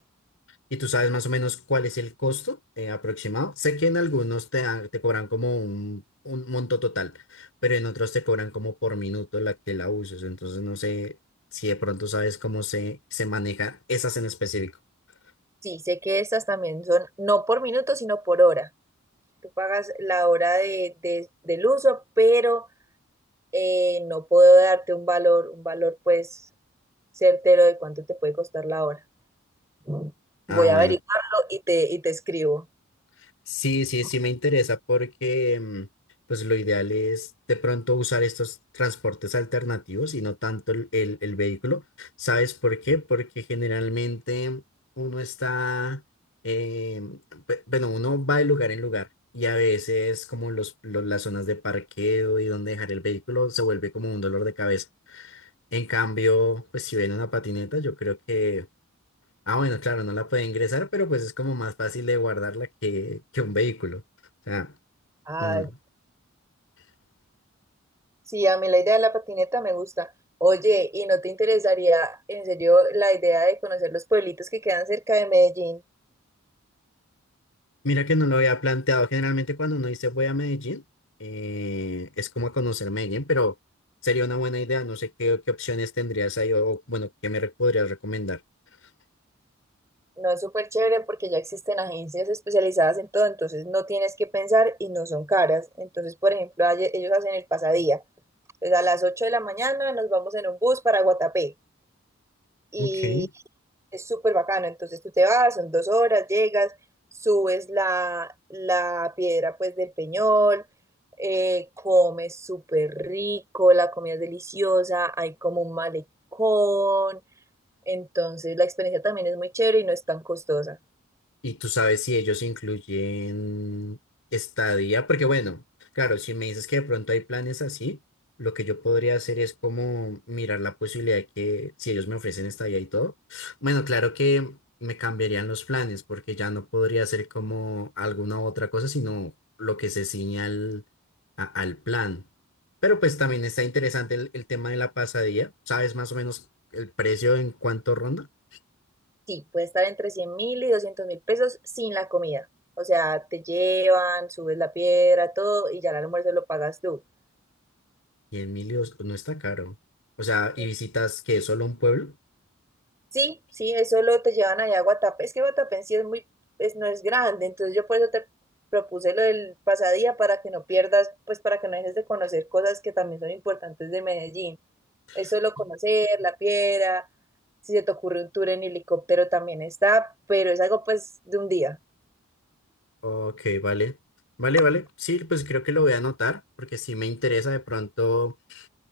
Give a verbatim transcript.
¿Y tú sabes más o menos cuál es el costo eh, aproximado? Sé que en algunos te, dan- te cobran como un, un monto total, pero en otros te cobran como por minuto la que la uses. Entonces no sé si de pronto sabes cómo se, se maneja esas en específico. Sí, sé que estas también son no por minuto, sino por hora. Tú pagas la hora de, de- del uso, pero eh, no puedo darte un valor, un valor pues certero de cuánto te puede costar la hora. Ah, Voy a bueno. averiguarlo y te, y te escribo. Sí, sí, sí me interesa porque mm, pues lo ideal es de pronto usar estos transportes alternativos y no tanto el, el- el vehículo. ¿Sabes por qué? Porque generalmente uno está, eh, bu- bueno, uno va de lugar en lugar y a veces como los, los- las zonas de parqueo y donde dejar el vehículo se vuelve como un dolor de cabeza. En cambio, pues si ven una patineta, yo creo que ah, bueno, claro, no la puede ingresar, pero pues es como más fácil de guardarla que, que un vehículo. O sea, mm, Ah, sí, a mí la idea de la patineta me gusta. Oye, ¿y no te interesaría en serio la idea de conocer los pueblitos que quedan cerca de Medellín? mira que no lo había planteado. Generalmente cuando uno dice voy a Medellín, eh, es como a conocer Medellín, pero sería una buena idea. No sé qué, qué opciones tendrías ahí o, bueno, qué me re- podrías recomendar. No es súper chévere porque ya existen agencias especializadas en todo, entonces no tienes que pensar y no son caras. Entonces, por ejemplo, ayer- ellos hacen el pasadía. Entonces, a las ocho de la mañana nos vamos en un bus para Guatapé y Ok. es súper bacano. Entonces tú te vas, son dos horas, llegas, subes la, la piedra pues del Peñol, eh, comes súper rico, la comida es deliciosa, hay como un malecón, entonces la experiencia también es muy chévere y no es tan costosa. Y tú sabes si ellos incluyen estadía, porque bueno, claro, si me dices que de pronto hay planes así, lo que yo podría hacer es como mirar la posibilidad de que si ellos me ofrecen estadía y todo, bueno, claro que me cambiarían los planes, porque ya no podría hacer como alguna otra cosa, sino lo que se ciña al, a- al plan. Pero pues también está interesante el, el tema de la pasadía. ¿Sabes más o menos el precio en cuánto ronda? Sí, puede estar entre cien mil y doscientos mil pesos sin la comida. O sea, te llevan, subes la piedra, todo y ya el almuerzo lo pagas tú. Y en Milios no está caro. O sea, ¿y visitas que solo un pueblo? Sí, sí, eso lo te llevan allá a Guatapé. Es que Guatapé en sí es muy, es, no es grande, entonces yo por eso te propuse lo del pasadía para que no pierdas, pues para que no dejes de conocer cosas que también son importantes de Medellín. Es solo conocer la piedra, si se te ocurre un tour en helicóptero también está, pero es algo pues de un día. Ok, vale. Vale, vale. Sí, pues creo que lo voy a anotar porque sí me interesa de pronto.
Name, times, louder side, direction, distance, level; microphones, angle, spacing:
voice 1, 0.7-11.1 11.5-14.7 30.5-31.0 33.5-35.9 36.3-44.6 45.0-46.0 46.4-49.1 49.3-54.8 55.1-55.4 55.7-58.7 59.5-64.0 64.5-64.7 65.4-65.7 77.8-80.8 81.2-83.5 84.0-88.4 102.8-103.3 121.4-124.0 124.3-125.6 125.9-128.0 128.4-139.3 139.6-140.8 141.4-142.2 142.8-146.4 146.7-148.3 158.3-159.7 160.2-162.1 175.1-175.2 183.0-184.0 184.4-188.6, left 2 dB, 70° left, 5.2 m, -26 dB
voice 2, 15.6-18.7 19.6-22.7 23.5-26.4 27.2-29.0 29.9-30.1 30.5-32.6 65.3-65.7 68.3-70.1 70.4-75.8 90.2-98.0 98.6-101.5 102.7-103.3 103.9-106.7 107.2-110.6 111.2-116.0 116.3-117.2 117.9-120.8 149.3-152.4 152.8-157.0 163.1-166.2 166.6-168.2 168.7-174.6 175.1-177.1 177.7-181.8, right 1 dB, 15° right, 6.6 m, -23 dB
head